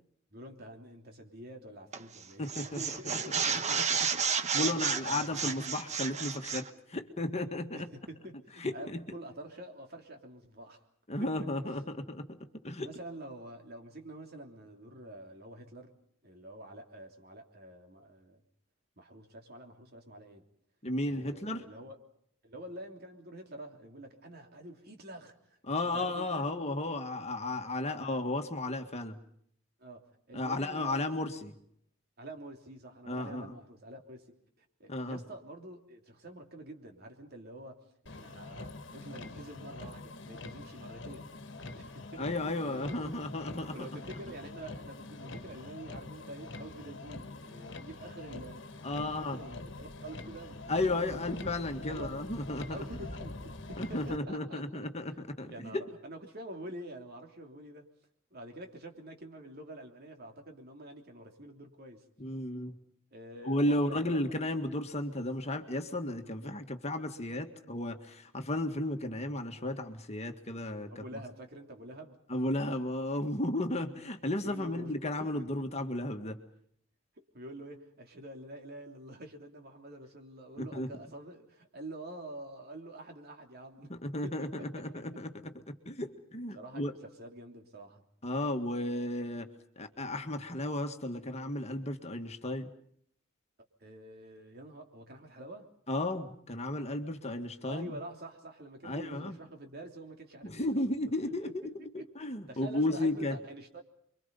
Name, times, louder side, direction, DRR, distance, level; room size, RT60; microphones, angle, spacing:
voice 1, 0.3-2.5 2.7-3.5 4.5-5.5 7.7-10.8 11.2-11.5 12.8-15.9 16.2-18.4 19.0-20.4 21.0-22.0 22.4-25.6 25.9-26.5 27.8-28.0 29.8-31.2 32.2-34.3 34.6-42.3 42.7-43.1 43.7-51.4 51.9-52.2 52.7-54.9 55.4-57.9 58.3-62.1 63.1-64.3 70.9-72.2 74.4-75.5 77.2-83.9 84.2-84.7 86.5-88.0 93.8-95.7 97.6-100.9 101.2-102.1 102.5-103.8, right 1 dB, 55° right, 3 dB, 3.3 m, -47 dB
sound 1, 1.9-2.2 2.5-6.7, right 6 dB, 35° right, 1.2 m, -32 dB
voice 2, 2.4-2.8 3.1-7.9 8.6-9.0 11.1-12.9 20.8-21.7 25.7-29.2 30.3-31.5 33.1-33.5 34.9-35.2 42.2-43.9 48.8-49.4 50.7-52.8 53.8-55.9 62.2-62.8 63.4-71.0 72.3-76.4 80.7-80.9 83.9-86.9 88.2-89.5 89.8-92.7 95.9-98.0 98.8-99.4 100.4-103.4, left 1 dB, 35° left, 6 dB, 1.8 m, -34 dB
Motor vehicle (road), 38.1-54.2, left 2 dB, 65° left, 1.6 m, -45 dB
29.0 x 24.0 x 5.4 m, 0.66 s
head